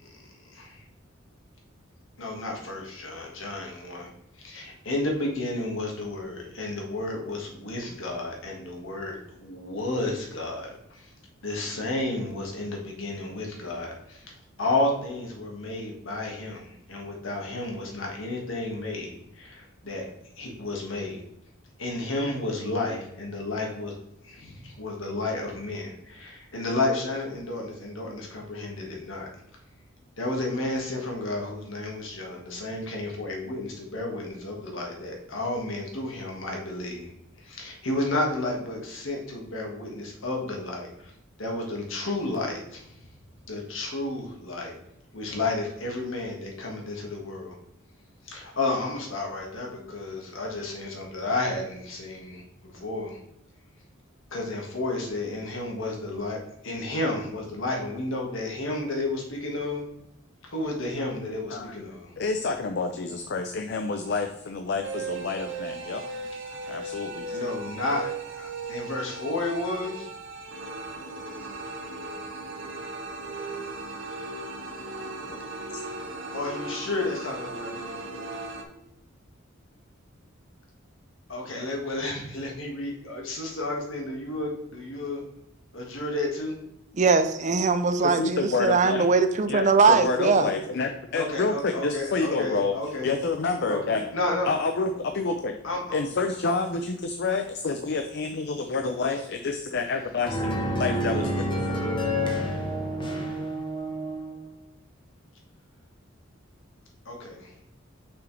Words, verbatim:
No, not First John. John one. In the beginning was the Word, and the Word was with God, and the Word was God. The same was in the beginning with God. All things were made by him, and without him was not anything made that he was made. In him was life, and the life was was the light of men. And the light shined in darkness, and darkness comprehended it not. There was a man sent from God whose name was John. The same came for a witness to bear witness of the light, that all men through him might believe. He was not the light, but sent to bear witness of the light. That was the true light, the true light, which lighteth every man that cometh into the world. Uh, I'm going to stop right there because I just seen something that I hadn't seen before. Because in four it said, in him was the light, in him was the light. And we know that him that it was speaking of, who was the him that it was speaking of? It's talking about Jesus Christ. In him was life, and the life was the light of men. Yep, absolutely. So not in verse four it was? Are you sure that's talking about? Okay, let, well, let me read. Uh, Sister Augustine, do you do you adjure that too? Yes, in him was like Jesus said, I am the way, the truth, yes, and the life. The yeah. Life. And that, okay, real quick, okay, just before you okay, go, bro, okay. You have to remember, okay? No, no. I'll, I'll, I'll be real quick. I'm, in First John, which you just read, it says, we have handled the word of life, and this is that everlasting life that was with us.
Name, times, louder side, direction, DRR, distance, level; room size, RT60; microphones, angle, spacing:
voice 1, 0.4-0.8 2.2-11.1 11.4-14.3 14.6-20.1 20.4-21.2 21.8-23.9 24.2-29.3 30.2-37.1 37.4-41.1 41.4-43.1 43.5-44.8 45.1-47.6 48.2-53.2 54.3-56.4 56.6-59.8 60.5-62.2 67.3-70.1 76.3-78.3 81.3-85.2 85.7-86.6 91.2-93.1 93.7-94.5 95.6-95.8 107.1-107.5, left 2 dB, 70° left, -1 dB, 1.8 m, -32 dB
voice 2, 61.5-66.0 66.7-67.4 75.3-75.4 75.7-75.8 88.0-89.1 89.5-94.0 94.4-101.6 102.5-102.6, left 4 dB, 55° left, 6 dB, 0.5 m, -29 dB
sound 1, 64.8-78.6, right 3 dB, 65° right, 1.0 m, -37 dB
voice 3, 87.0-90.5, right 4 dB, 35° right, 10 dB, 0.4 m, -21 dB
sound 2, 100.3-104.4, equal, 25° left, 0.9 m, -28 dB
6.1 x 6.1 x 3.3 m, 0.79 s
head